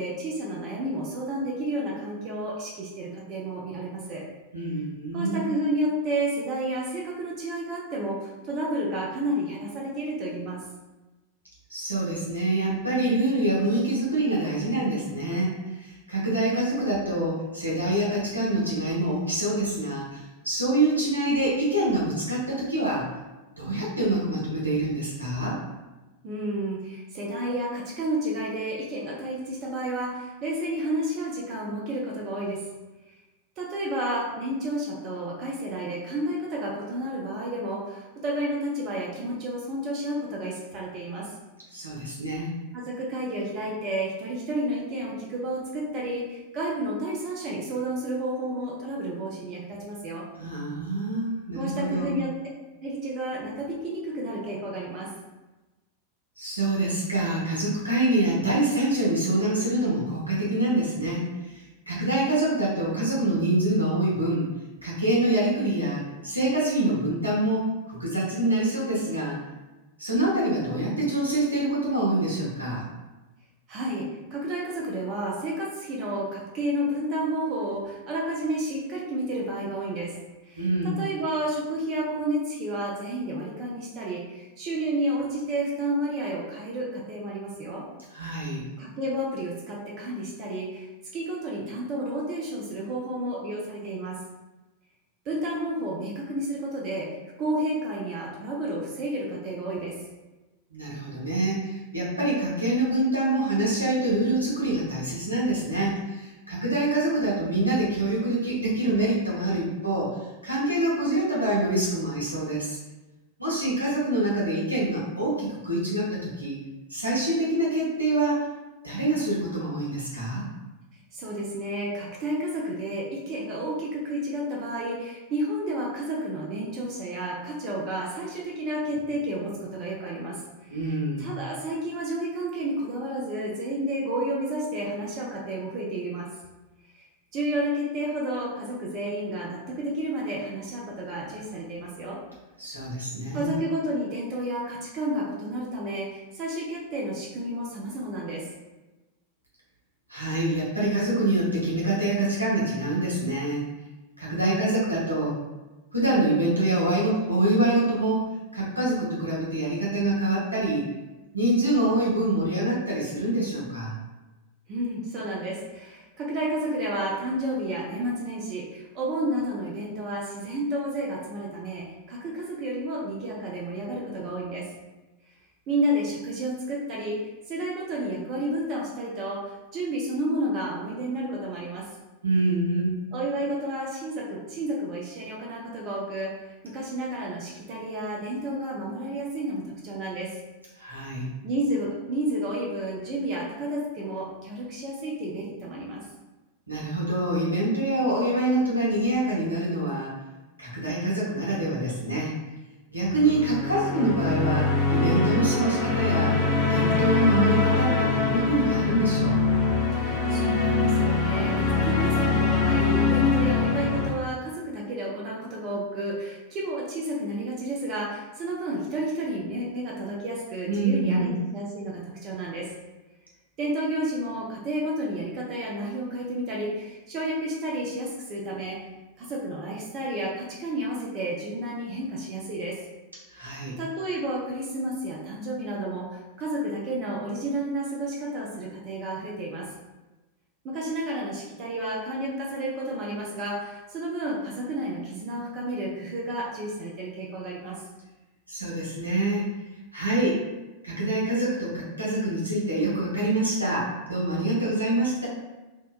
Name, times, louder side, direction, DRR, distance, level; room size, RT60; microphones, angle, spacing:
voice 1, 0.0-4.2 5.1-10.6 26.2-32.7 33.6-41.3 42.7-50.3 51.6-52.3 52.8-55.1 73.7-80.2 80.4-87.9 88.8-94.2 95.3-100.0 121.1-136.3 136.9-137.1 137.3-142.2 143.3-148.5 164.7-174.7 175.7-181.9 183.1-190.4 191.4-196.1 209.9-222.7 223.6-228.8 229.2-232.8 233.8-239.7 240.6-247.8, right 1 dB, 35° right, -3 dB, 0.4 m, -31 dB
voice 2, 4.5-5.5 11.7-23.1 23.6-25.6 41.7-42.5 50.4-52.2 56.4-64.5 64.8-69.4 70.0-72.8 80.6-81.0 88.1-88.7 100.7-112.8 113.4-116.6 116.9-118.5 118.8-120.5 130.7-131.4 142.6-143.6 150.1-153.6 154.2-155.3 155.9-160.9 161.3-163.9 182.2-183.0 190.8-191.3 196.7-200.1 200.6-202.3 202.9-206.3 206.7-209.4 220.7-221.3 233.3-233.8 248.5-249.5 249.9-250.4 250.8-255.3, right 1 dB, 85° right, -6 dB, 0.7 m, -26 dB
sound 1, 203.1-214.1, left 3 dB, 35° left, 0.8 m, -23 dB
2.7 x 2.1 x 2.3 m, 1.1 s
figure-of-eight pair, 90°, 0 cm